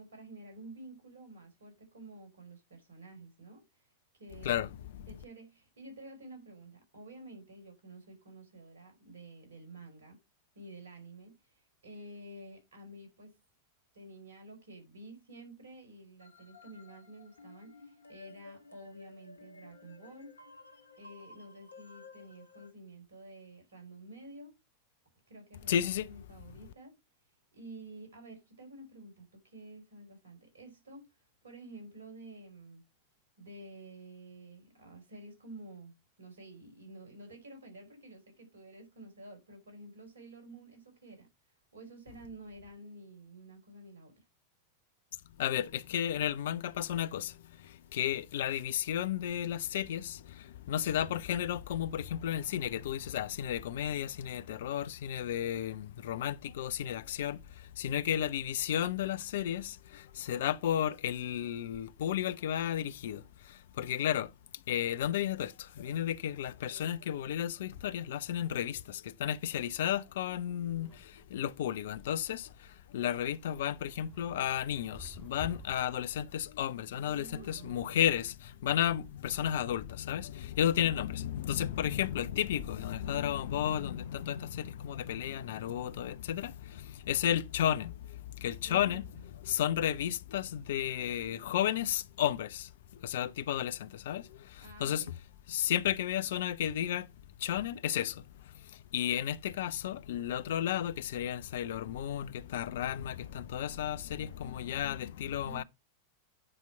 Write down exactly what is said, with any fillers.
para generar un vínculo más fuerte como con los personajes, ¿no? Que, Claro. que chévere. Y yo te hago una pregunta. Obviamente, yo que no soy conocedora de, del manga ni del anime, eh, a mí pues de niña lo que vi siempre y las series que a mí más me gustaban era obviamente Dragon Ball. Eh, no sé si tenías conocimiento de Random Medio, creo que esas Sí, sí, eran sí. mis favoritas. Y a ver, yo te hago una pregunta, tú que sabes bastante. Esto, por ejemplo, de, mm, de ah, series como, no sé, y, y no, y no te quiero ofender porque yo sé que tú eres conocedor, pero por ejemplo, Sailor Moon, ¿eso qué era? O esos eran, no eran ni, ni una cosa ni la otra. A ver, es que en el manga pasa una cosa, que la división de las series no se da por géneros como por ejemplo en el cine, que tú dices, ah, cine de comedia, cine de terror, cine de romántico, cine de acción, sino que la división de las series se da por el público al que va dirigido. Porque claro, eh, ¿de dónde viene todo esto? Viene de que las personas que publican sus historias lo hacen en revistas que están especializadas con los públicos. Entonces, las revistas van, por ejemplo, a niños, van a adolescentes hombres, van a adolescentes mujeres, van a personas adultas, ¿sabes? Y eso tienen nombres. Entonces, por ejemplo, el típico, donde está Dragon Ball, donde están todas estas series como de pelea, Naruto, etcétera, es el shonen. Que el shonen son revistas de jóvenes hombres, o sea, tipo adolescentes, ¿sabes? Ah, ok. Entonces, siempre que veas una que diga shonen, es eso. Y en este caso, el otro lado, que sería en Sailor Moon, que está Ranma, que están todas esas series como ya de estilo más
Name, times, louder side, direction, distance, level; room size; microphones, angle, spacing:
voice 1, 0.0-3.9 4.1-4.7 5.1-10.2 10.5-13.3 13.9-20.3 21.0-24.5 25.3-26.9 27.5-32.8 33.4-41.3 41.7-44.2 57.8-58.3 77.0-78.0 80.8-81.0 88.6-89.2 94.6-95.1 105.4-105.7, right 2 dB, 70° right, 4.6 m, -51 dB
voice 2, 4.4-5.2 25.7-26.1 45.4-89.0 89.4-95.1 95.5-97.1 97.4-105.6, left 10 dB, 55° left, 0.6 m, -33 dB
sound 1, 16.2-22.7, left 3 dB, 80° left, 1.5 m, -54 dB
sound 2, 70.6-76.8, equal, 5° right, 2.2 m, -53 dB
10.0 x 5.3 x 4.5 m
figure-of-eight pair, 90°, 0 cm